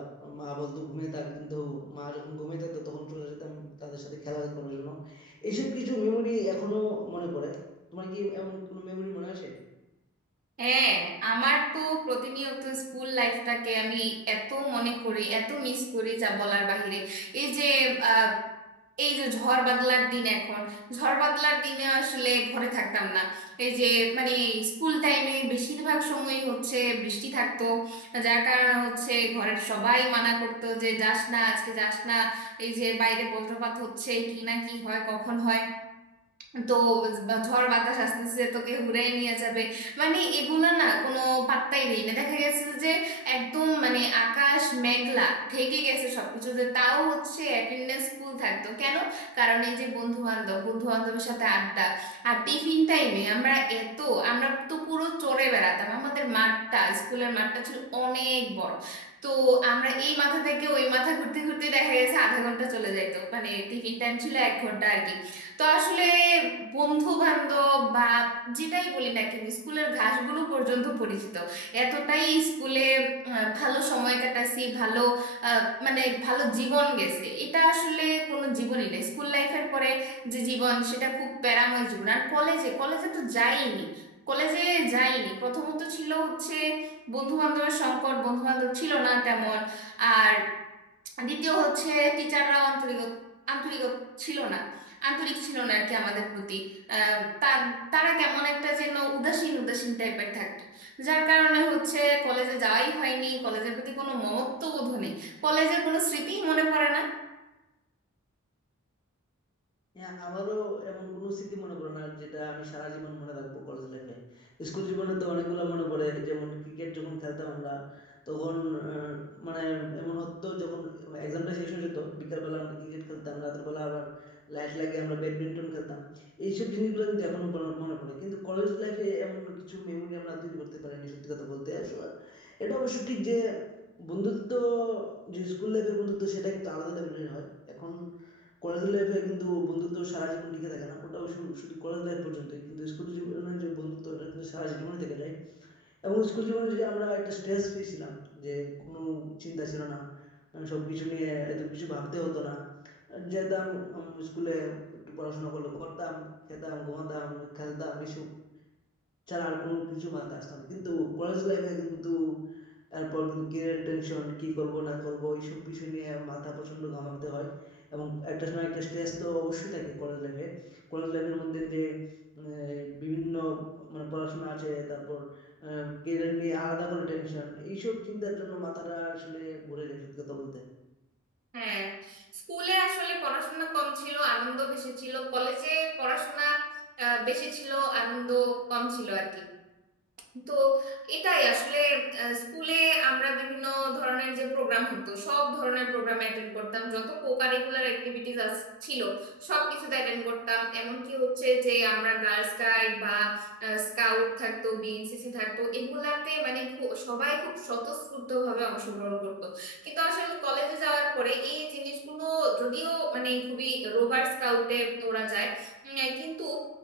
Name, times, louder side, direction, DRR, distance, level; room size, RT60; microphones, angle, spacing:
voice 1, 0.0-7.6 7.9-9.5 109.9-133.6 134.0-145.3 145.6-145.7 146.0-150.1 150.5-158.3 159.3-162.4 162.9-172.0 172.4-180.6, left 1 dB, 20° left, -1 dB, 0.4 m, -34 dB
voice 2, 10.6-18.4 19.0-35.7 36.5-90.5 91.2-93.1 93.5-100.5 100.7-107.1 181.5-182.2 182.5-186.6 187.0-189.4 190.3-216.6, right 2 dB, 40° right, 1 dB, 0.4 m, -27 dB
4.3 x 2.7 x 2.3 m, 0.99 s
head